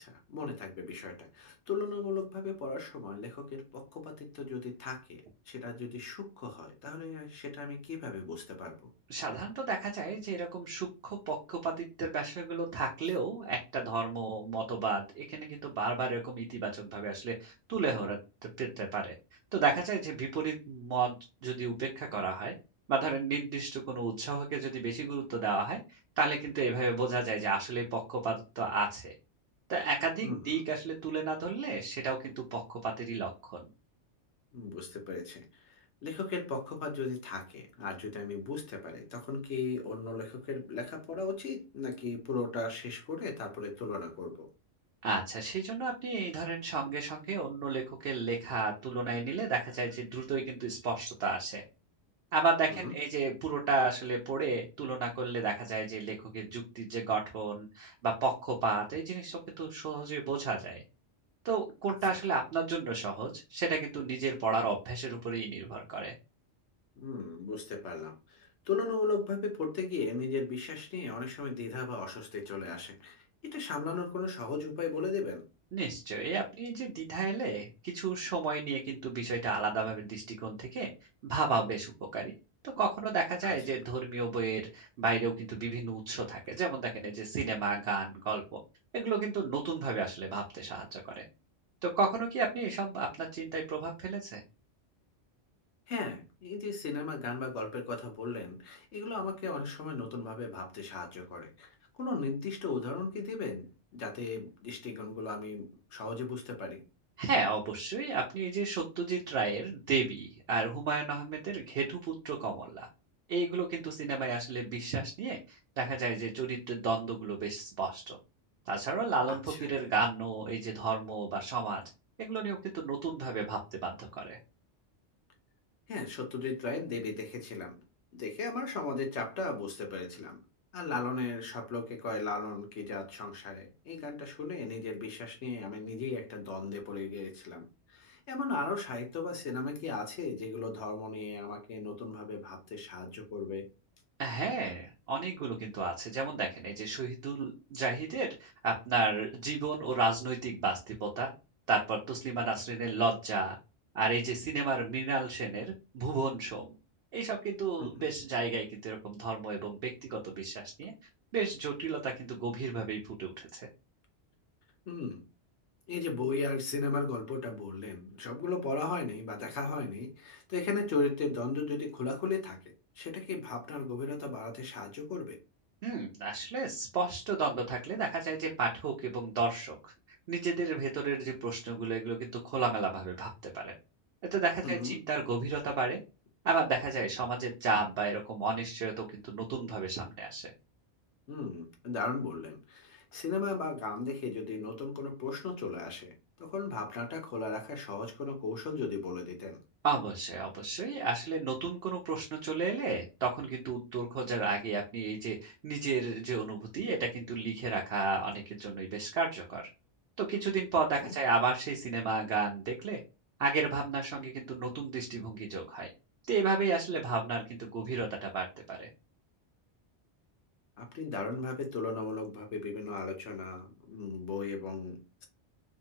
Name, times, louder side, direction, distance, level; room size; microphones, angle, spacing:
voice 1, 0.0-8.9 30.2-30.6 34.5-44.5 52.7-52.9 61.9-62.2 67.0-75.4 83.4-83.8 95.9-101.7 102.0-106.8 119.3-119.7 125.9-127.8 128.1-130.4 130.7-143.7 157.8-158.1 164.9-165.2 165.9-172.6 173.0-175.4 184.6-184.9 191.3-199.6 210.7-211.1 220.8-225.3, left 4 dB, 80° left, 1.1 m, -37 dB
voice 2, 9.1-19.1 19.5-21.2 21.4-22.5 22.9-29.1 29.7-33.6 45.0-51.6 52.3-60.8 61.4-66.1 75.7-80.9 81.2-82.3 82.6-88.4 88.9-91.2 91.8-94.4 107.2-112.9 113.3-118.2 118.7-121.8 122.2-124.4 144.2-151.3 151.7-153.5 153.9-156.7 157.1-160.9 161.3-163.7 175.8-179.9 180.3-183.3 183.5-183.7 184.2-186.0 186.4-190.5 199.8-209.6 210.2-213.0 213.4-215.9 216.3-218.9, right 4 dB, 65° right, 0.8 m, -33 dB
2.7 x 2.7 x 2.7 m
omnidirectional pair, 1.2 m